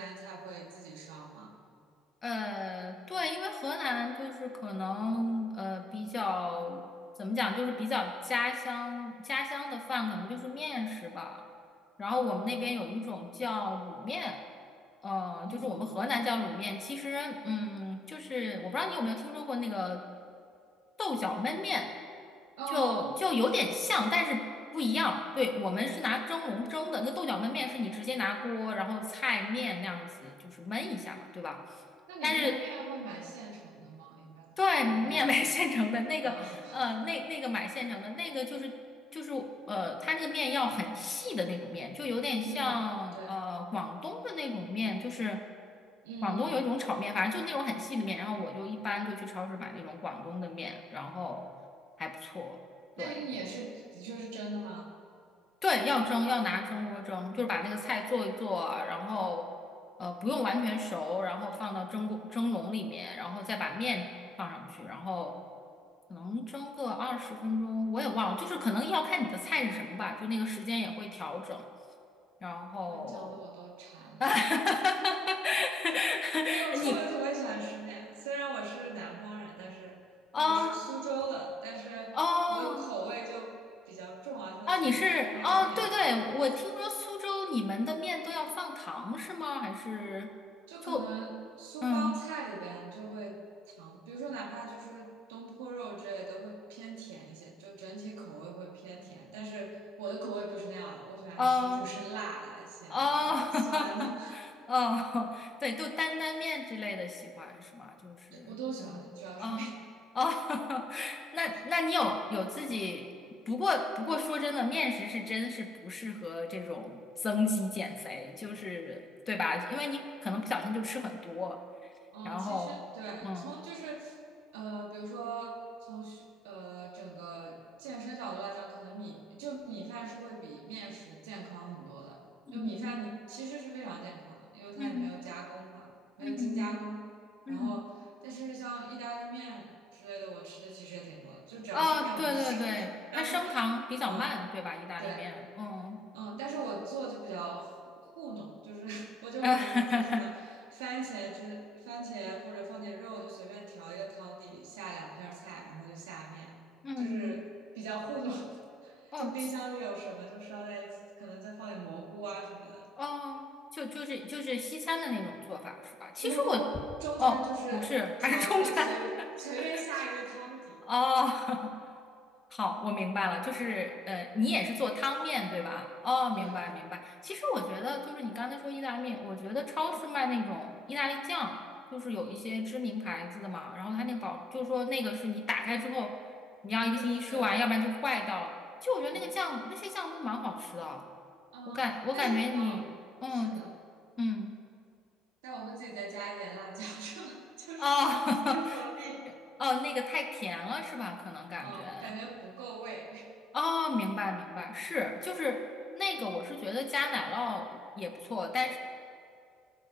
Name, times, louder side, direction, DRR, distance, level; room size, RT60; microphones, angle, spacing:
voice 1, 0.0-1.5 15.4-16.2 22.6-23.1 32.1-34.5 34.8-35.3 36.2-36.8 42.4-42.8 43.1-43.3 46.0-46.5 53.0-54.9 56.8-56.9 72.8-74.2 76.5-80.0 80.4-82.2 82.5-83.6 83.9-86.1 90.7-103.2 103.6-104.4 108.3-109.8 111.4-111.5 122.1-124.2 124.5-132.2 132.5-135.9 136.2-137.1 137.5-137.9 138.2-142.8 143.1-143.7 144.0-144.3 145.0-145.3 146.1-147.7 148.2-150.4 150.7-156.5 157.0-157.4 157.7-158.5 158.8-162.9 166.2-166.8 167.0-167.9 168.2-170.8 176.3-176.6 182.2-182.5 184.1-184.3 187.0-187.5 189.0-189.2 191.5-191.8 192.1-192.9 193.3-193.7 195.4-198.2 198.5-199.3 201.6-203.3, right 4 dB, 85° right, 2 dB, 1.5 m, -41 dB
voice 2, 2.2-6.9 7.2-11.4 12.0-14.4 15.0-20.0 21.0-21.9 22.7-24.4 24.7-31.6 32.2-32.6 34.6-38.7 39.1-45.4 46.2-51.4 52.0-52.6 53.0-53.1 55.6-59.5 60.0-64.1 64.4-65.3 66.1-71.6 72.4-73.4 74.2-77.0 80.3-80.8 82.1-82.9 84.7-90.3 90.9-91.0 91.8-92.1 101.4-101.9 102.9-109.0 109.4-109.7 110.1-113.0 113.5-121.6 122.2-122.8 123.2-123.5 132.5-132.9 134.8-135.2 136.2-136.8 137.5-137.8 141.7-146.0 149.4-150.3 156.8-157.4 159.1-159.3 163.0-163.5 163.7-166.6 167.2-167.4 167.7-168.9 169.6-169.8 170.9-171.7 172.5-181.6 181.9-186.1 186.6-188.5 188.8-191.0 191.7-192.8 193.2-193.5 194.2-194.6 197.8-198.8 199.6-202.1 203.5-205.6 205.9-207.7 208.0-208.8, left 3 dB, 35° left, 4 dB, 1.5 m, -32 dB
18.0 x 12.5 x 2.8 m, 2.4 s
hypercardioid pair, 65°, 0 cm